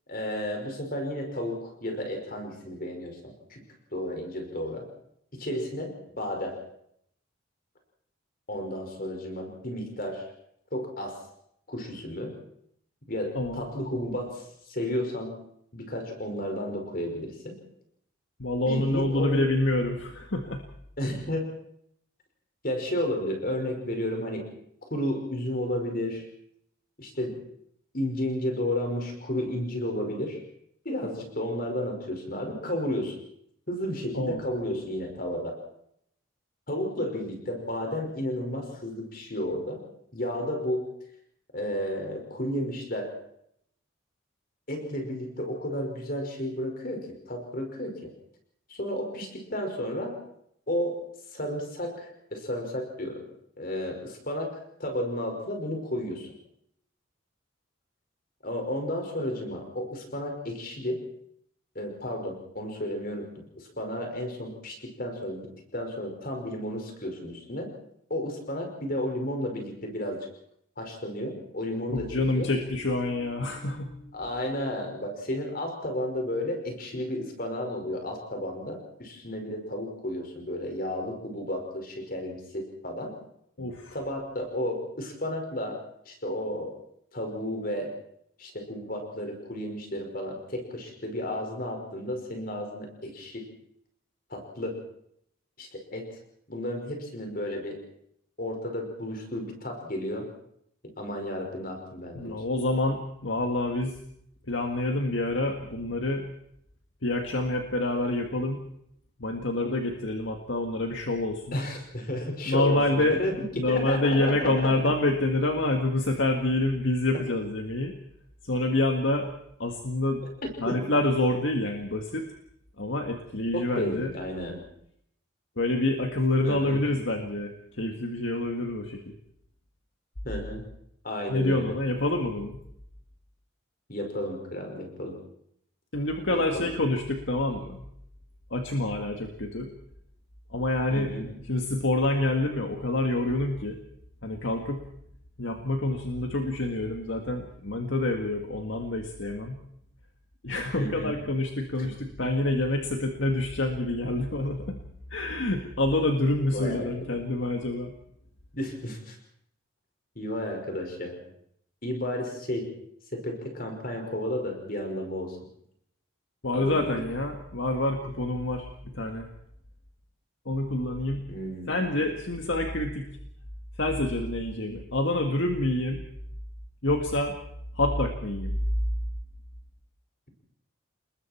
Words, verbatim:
Ee, bu sefer yine tavuk ya da et hangisini beğeniyorsan küp küp doğra, ince doğra. İçerisine badem. Ondan sonracıma bir miktar çok az kuş üzümü. Ya Tamam. tatlı hububat seviyorsan birkaç onlardan da koyabilirsin. Vallahi onun ne Bildiğin olduğunu bile o. bilmiyorum. Ya şey olabilir, örnek veriyorum hani kuru üzüm olabilir, işte ince ince doğranmış kuru incir olabilir. Birazcık da onlardan atıyorsun abi, kavuruyorsun. Hızlı bir şekilde Tamam. kavuruyorsun yine tavada. Tavukla birlikte badem inanılmaz hızlı pişiyor orada. Yağda bu eee kuru yemişler etle birlikte o kadar güzel şey bırakıyor ki, tat bırakıyor ki. Sonra o piştikten sonra o sarımsak, e, sarımsak diyorum, e, ıspanak tabanının altına bunu koyuyorsun. O- Ondan sonracıma o ıspanak ekşili, e, pardon onu söylemeyi unuttum. Ispanağı en son piştikten sonra, bittikten sonra tam bir limonu sıkıyorsun üstüne. O ıspanak bir de o limonla birlikte birazcık haşlanıyor. O limonu da Çok canım çekiyor. çekti şu an ya. Aynen. Bak senin alt tabanda böyle ekşili bir ıspanağın oluyor alt tabanda. Üstüne bir de tavuk koyuyorsun böyle yağlı, hububatlı, şekerlimsi falan. Of. Tabakta o ıspanakla işte o tavuğu ve işte hububatları, kuru yemişleri falan tek kaşıkla bir ağzına attığında senin ağzına ekşi, tatlı, işte et. Bunların hepsinin böyle bir ortada buluştuğu bir tat geliyor. Aman yarabbim ne yaptım ben Ya o diyorsun. zaman vallahi biz planlayalım bir ara bunları bir akşam hep beraber yapalım. Manitaları da getirelim hatta onlara bir şov olsun. Şov olsun. Normalde normalde yemek onlardan beklenir ama hadi bu sefer diyelim biz yapacağız yemeği. Sonra bir anda aslında tarifler de zor değil yani basit ama etkileyici Çok bence. beğendik aynen. Böyle bir Hı akıllarını hı. alabiliriz bence. Keyifli bir şey olabilir o şekilde. Hı hı. Ne Aynen diyorsun ona? öyle. Yapalım mı bunu? Yapalım kral yapalım. Şimdi bu kadar şey Yapalım. konuştuk tamam mı? Açım hala çok kötü. Ama Hı yani hı. şimdi spordan geldim ya o kadar yorgunum ki. Hani kalkıp yapma konusunda çok üşeniyorum. Zaten manita da evde yok ondan da isteyemem. Hı O hı. kadar konuştuk konuştuk. Ben yine yemek sepetine düşeceğim gibi geldi bana. Adana dürüm mü Vay söylesem arkadaş. kendime acaba? İyi vay arkadaş ya. İyi bari şey sepette kampanya kovala da bir anlamı olsun. Var Alayım zaten bir. ya. Var var kuponum var bir tane. Onu kullanayım. Hmm. Sence şimdi sana kritik. Sen seç hadi ne yiyeceğimi. Adana dürüm mü yiyeyim yoksa hot dog mı yiyeyim?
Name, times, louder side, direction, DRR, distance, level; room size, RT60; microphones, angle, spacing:
voice 1, 0.1-3.6 3.9-4.9 5.3-6.6 8.5-10.3 10.7-11.2 11.7-12.3 13.1-15.4 15.7-17.6 18.7-19.4 21.0-21.5 22.6-24.4 24.9-26.2 27.0-27.4 27.9-30.4 30.8-33.2 33.7-35.6 36.7-39.8 40.1-40.9 41.5-43.1 44.7-48.1 48.7-50.1 50.7-51.0 51.3-53.2 53.6-56.3 58.4-61.0 61.8-67.7 68.1-70.2 70.8-72.5 74.1-83.1 83.9-85.8 86.1-86.7 87.1-87.9 88.4-93.5 94.3-94.8 95.6-96.1 96.5-97.8 98.4-100.3 101.0-102.4 111.5-114.7 120.7-120.8 123.5-124.6 126.4-126.8 130.2-130.6 131.0-131.8 133.9-135.2 136.3-136.7 140.9-141.3 150.8-151.2 151.8-151.9 152.2-152.3 156.5-157.2 158.5-159.2 160.2-161.2 161.8-162.7 163.1-165.4 166.5-167.1 171.3-172.1, left 1 dB, 45° left, 3 dB, 5.5 m, -32 dB
voice 2, 18.4-20.6 34.1-34.4 71.9-74.0 83.6-83.9 102.1-104.0 104.5-106.3 107.0-108.6 109.2-111.6 112.5-113.2 113.5-117.9 118.4-119.3 119.6-120.2 120.6-122.3 122.8-124.1 125.6-129.1 131.3-132.6 135.9-137.8 138.5-139.7 140.5-141.1 141.5-143.8 144.2-144.9 145.4-149.6 150.4-154.8 155.1-157.9 166.4-168.7 168.9-169.3 170.5-171.3 171.7-173.1 173.8-176.0 176.8-177.4 177.8-178.6, left 2 dB, 65° left, 4 dB, 1.8 m, -27 dB
29.0 x 21.0 x 4.5 m, 0.71 s
head